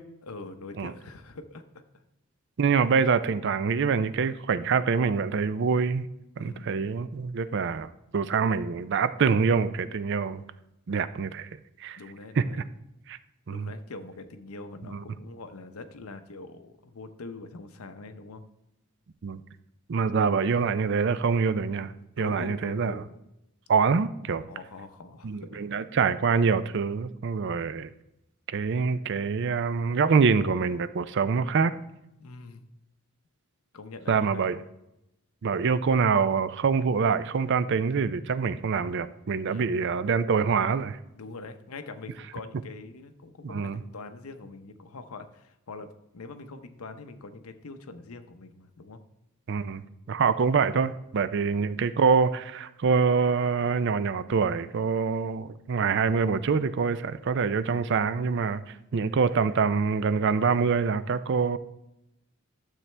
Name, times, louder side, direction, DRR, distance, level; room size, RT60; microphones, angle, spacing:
voice 1, 0.2-2.0 6.4-6.8 12.0-12.6 13.5-18.4 22.2-23.1 24.5-25.8 32.2-32.6 33.7-34.4 39.4-39.9 41.1-49.0 51.3-51.7, left 3 dB, 90° left, 9 dB, 0.8 m, -43 dB
voice 2, 2.6-6.1 6.4-10.4 10.9-11.5 11.8-12.0 12.4-12.5 13.1-13.2 13.5-13.7 14.9-15.0 19.2-19.4 19.9-23.0 23.7-24.4 25.2-27.9 28.5-31.7 34.1-34.5 35.4-41.0 43.5-43.8 49.5-49.8 50.1-58.6 58.9-61.6, right 5 dB, 55° right, 14 dB, 0.4 m, -25 dB
12.5 x 7.4 x 3.3 m, 0.88 s
head